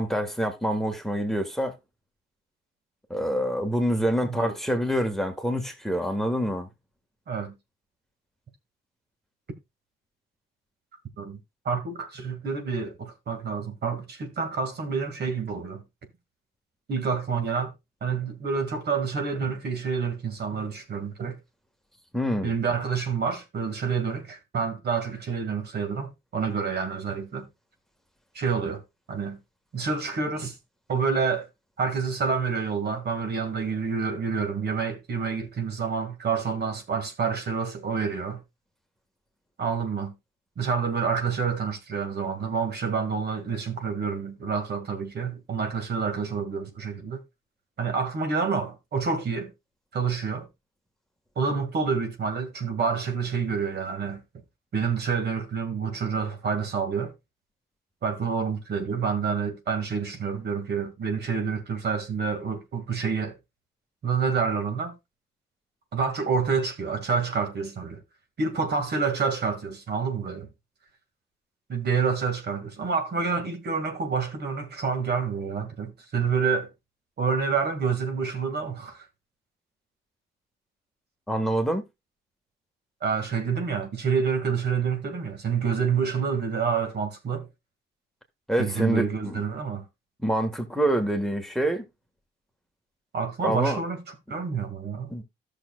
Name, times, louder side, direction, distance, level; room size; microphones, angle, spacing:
voice 1, 0.0-1.8 3.1-6.7 22.1-22.5 81.3-81.8 88.5-89.4 90.2-91.8 93.4-93.8 95.1-95.2, equal, ahead, 1.6 m, -26 dB
voice 2, 4.2-4.6 7.3-7.5 11.2-11.4 11.7-15.8 16.9-17.7 18.0-21.4 22.4-27.5 28.3-28.8 29.1-29.4 29.7-30.6 30.9-31.5 31.8-38.4 39.6-40.1 40.6-47.2 47.8-49.5 49.9-50.5 51.4-54.2 54.7-57.1 58.0-63.4 64.0-64.9 65.9-68.0 68.4-70.5 71.7-76.7 77.2-79.1 83.0-87.5 88.6-89.8 93.1-94.0 94.3-95.1, right 5 dB, 55° right, 2.1 m, -28 dB
13.5 x 6.5 x 2.4 m
cardioid pair, 90°, 20 cm